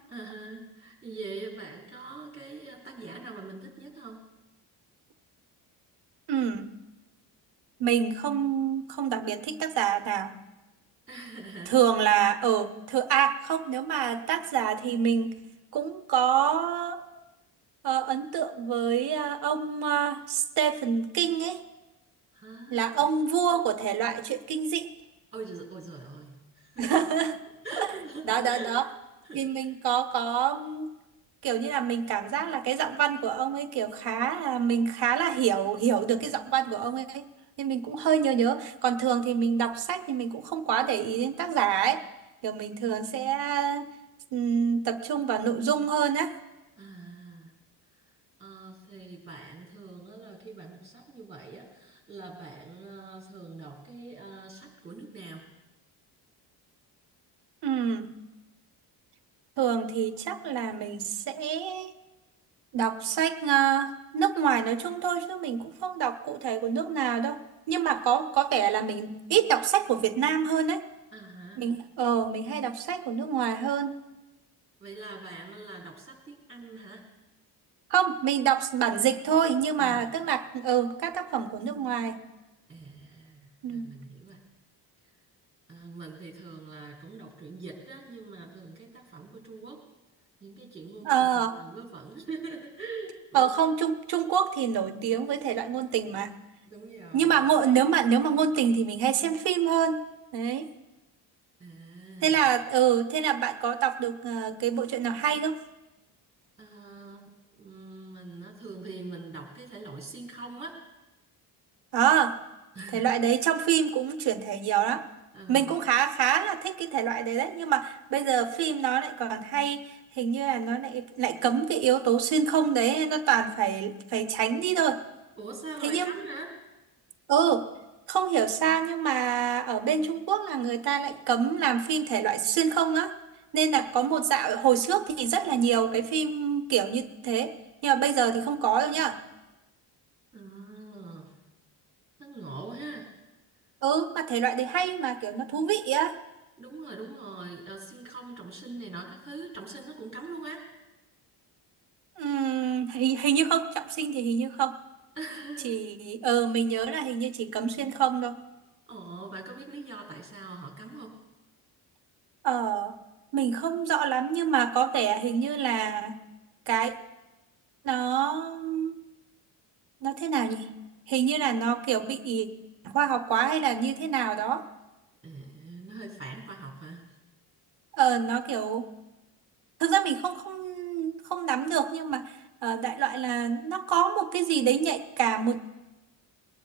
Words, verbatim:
À ha. Vậy bạn có cái, a, tác giả nào mà mình thích nhất hông? Ừm. Mình không không đặc biệt thích tác giả nào. Thường là ừ, thường à, không, nếu mà tác giả thì mình cũng có, ờ, ấn tượng với, a, ông, a, Stephen King ấy. Là À! ông vua của thể loại truyện kinh dị. Ôi giời, ôi giời ơi! Đó, đó, đó. Thì mình có có, kiểu như là, mình cảm giác là cái giọng văn của ông ấy, kiểu, khá là mình khá là hiểu hiểu được cái giọng văn của ông ấy ấy, nên mình cũng hơi nhớ nhớ. Còn thường thì mình đọc sách thì mình cũng không quá để ý đến tác giả ấy, kiểu, mình thường sẽ, ừm, tập trung vào nội dung hơn á. À. Ờ, thì bạn thường á là khi bạn đọc sách như vậy á, là bạn, ờ, thường đọc cái, a, sách của nước nào? Ừm. Thường thì chắc là mình sẽ đọc sách, a, nước ngoài nói chung thôi, chứ mình cũng không đọc cụ thể của nước nào đâu. Nhưng mà có có vẻ là mình ít đọc sách của Việt Nam hơn ấy. À há. Mình ờ, mình hay đọc sách của nước ngoài hơn. Vậy là bạn là đọc sách tiếng Anh hả? Không, mình đọc s bản dịch thôi, nhưng mà À. tức là ừ, các tác phẩm của nước ngoài. À, rồi Ừm. mình hiểu rồi. À, mình thì thường là cũng đọc truyện dịch á, nhưng mà thường cái tác phẩm của Trung Quốc, những cái chuyện ngôn tình Ờ. và vớ vẩn. Ờ, Đó. không, Trung Trung Quốc thì nổi tiếng với thể loại ngôn tình mà. Đúng Nhưng mà rồi. ngộ nếu mà nếu mà ngôn tình thì mình hay xem phim hơn, đấy. Thế À. là ừ, thế là bạn có đọc được, ờ, cái bộ truyện nào hay không? Ờ, ừm, mình á thường thì mình đọc cái thể loại xuyên không á. À, thể loại đấy trong phim cũng chuyển thể nhiều lắm. Ờ. Mình cũng khá khá là thích cái thể loại đấy đấy, nhưng mà bây giờ phim nó lại còn hay, hình như là nó lại lại cấm cái yếu tố xuyên không đấy, nên nó toàn phải phải tránh đi thôi. Ủa, sao Thế lại nhưng cấm hả? ừ, không hiểu sao nhưng mà ở bên Trung Quốc là người ta lại cấm làm phim thể loại xuyên không á. Nên là có một dạo hồi trước thì rất là nhiều cái phim kiểu như thế, nhưng mà bây giờ thì không có đâu nhá. À, nó ngộ ha. Ừ, mà thể loại đấy hay mà, kiểu, nó thú vị á. Đúng rồi, đúng rồi, ờ, xuyên không, trọng sinh này nọ các thứ, trọng sinh nó cũng cấm luôn á? Ừm, hình hình như không, trọng sinh thì hình như không. Chỉ ờ, mình nhớ là hình như chỉ cấm xuyên không thôi. Ồ, bạn có biết lý do tại sao họ cấm hông? Ờ, mình không rõ lắm nhưng mà có vẻ hình như là cái nó nó thế nào nhỉ? Hình như là nó, kiểu, bị khoa học quá hay là như thế nào đó. À, nó hơi phản khoa học hả? Ờ, nó, kiểu thực ra mình không không không nắm được nhưng mà, ờ, đại loại là nó có một cái gì đấy nhạy cảm một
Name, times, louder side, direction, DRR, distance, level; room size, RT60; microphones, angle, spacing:
voice 1, 0.1-4.3 11.1-12.0 22.3-23.0 25.3-27.1 27.6-28.7 29.2-29.7 46.8-47.5 48.4-55.5 71.1-71.7 74.8-77.1 79.8-80.1 82.7-84.4 85.7-89.8 90.4-93.7 96.7-97.5 101.6-102.4 106.6-110.8 112.7-113.0 115.3-115.7 125.4-126.5 140.3-141.4 142.2-143.1 146.6-150.6 155.2-155.8 158.9-161.2 175.2-177.0, right 3 dB, 15° right, 0 dB, 3.7 m, -43 dB
voice 2, 6.3-6.7 7.8-10.3 11.7-15.3 15.7-17.0 17.8-21.6 22.7-24.9 26.8-27.4 27.7-27.9 28.2-28.8 29.3-30.9 31.4-37.3 37.6-42.0 42.4-43.8 44.3-46.3 57.6-58.2 59.6-61.9 62.7-67.4 67.7-70.8 71.6-73.9 77.9-82.2 83.6-83.9 91.0-91.6 93.3-96.3 97.1-100.0 100.3-100.7 102.2-105.6 111.9-112.4 112.9-115.0 115.5-119.8 120.2-125.0 125.8-126.1 127.3-127.7 128.1-133.1 133.5-137.5 137.8-139.2 143.8-146.2 152.2-154.7 155.6-158.4 162.4-163.0 163.3-166.2 166.7-166.9 167.8-169.0 170.0-170.7 171.1-172.5 172.8-174.6 177.9-178.9 179.8-182.2 182.6-185.6, right 9 dB, 65° right, 10 dB, 0.9 m, -26 dB
22.0 x 19.0 x 2.2 m, 1.0 s
cardioid pair, 145°, 42 cm